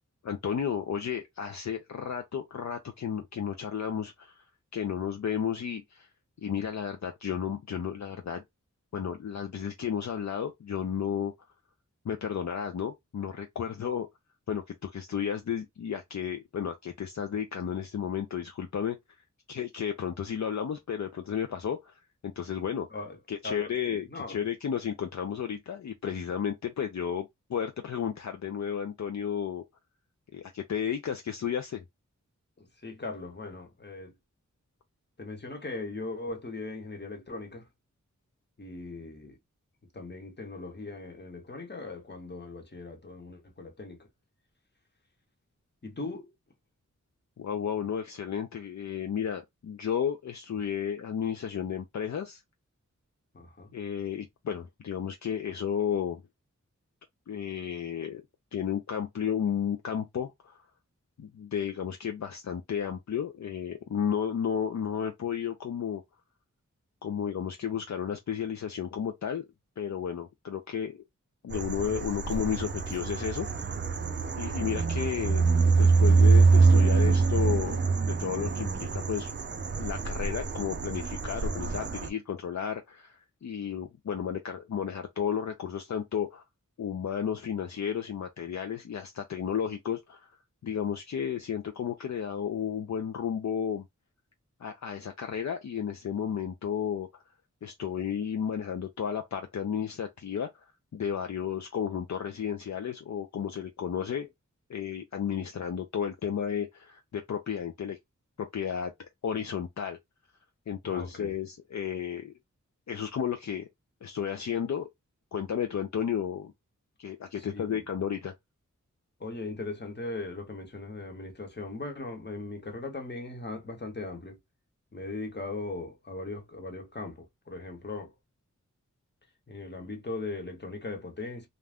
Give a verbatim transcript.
Antonio, oye, hace rato, rato que no, que no charlamos, que no nos vemos y, y mira, la verdad, yo no, yo no, la verdad, bueno, las veces que hemos hablado, yo no, me perdonarás, ¿no? No recuerdo, bueno, que tú que estudias de- y a qué, bueno, a qué te estás dedicando en este momento, discúlpame, que, que de pronto sí lo hablamos, pero de pronto se me pasó. Entonces, bueno, Oh, qué claro que sí. chévere, qué No, chévere que nos encontramos ahorita y precisamente pues yo poderte preguntar de nuevo, Antonio, eh, ¿a qué te dedicas? ¿Qué estudiaste? sí, Carlos. Bueno, eh, te menciono que yo estudié ingeniería electrónica y también tecnología en electrónica cuando el bachillerato en una escuela técnica. ¿Y tú? Wow, wow, no, excelente. Eh, mira, yo estudié administración de empresas. Ajá. Eh, y bueno, digamos que eso eh, tiene un amplio, un campo de, digamos que bastante amplio. Eh, no, no, no he podido como, como, digamos que buscar una especialización como tal, pero bueno, creo que de uno, de uno como mis objetivos es eso. Y, y mira que después de, de estudiar esto, de todo lo que implica pues la carrera, como planificar, organizar, dirigir, controlar y bueno, manejar, manejar todos los recursos, tanto humanos, financieros y materiales y hasta tecnológicos, digamos que siento como que le he dado un buen rumbo a, a esa carrera y en este momento estoy manejando toda la parte administrativa de varios conjuntos residenciales o como se le conoce, eh, administrando todo el tema de, de propiedad intele- propiedad horizontal. Ah, ok. Entonces, eh, eso es como lo que estoy haciendo. Cuéntame tú, Antonio, ¿qué- ¿a qué te estás Sí. dedicando ahorita? Oye, interesante lo que mencionas de administración. Bueno, en mi carrera también es a- bastante amplio. Me he dedicado a varios, a varios campos. Por ejemplo, en el ámbito de electrónica de potencia.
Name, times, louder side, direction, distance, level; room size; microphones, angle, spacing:
voice 1, 0.2-4.4 4.7-6.1 6.4-8.4 8.9-11.3 12.0-14.1 14.5-19.0 19.5-22.9 23.3-29.6 30.3-31.8 47.4-52.4 53.7-56.2 57.3-58.2 58.5-60.6 61.2-66.0 67.0-69.5 69.8-71.0 71.4-73.7 74.3-75.5 75.8-77.8 78.1-79.3 79.8-86.4 86.8-90.3 90.6-93.9 94.6-97.2 97.6-100.7 100.9-104.3 104.7-108.0 108.4-110.0 110.7-112.3 112.9-113.7 114.0-114.9 115.3-116.5 117.0-118.3, left 8 dB, 65° left, 0.5 m, -33 dB
voice 2, 23.4-24.4 32.6-34.1 35.2-37.7 38.6-39.4 39.9-44.1 45.8-46.3 53.3-53.7 110.8-111.3 117.4-117.8 119.2-124.4 124.9-128.1 129.5-131.5, left 3 dB, 35° left, 1.0 m, -39 dB
sound 1, 71.5-82.1, right 4 dB, 40° right, 0.4 m, -24 dB
2.5 x 2.2 x 3.3 m
wide cardioid pair, 70°, 31 cm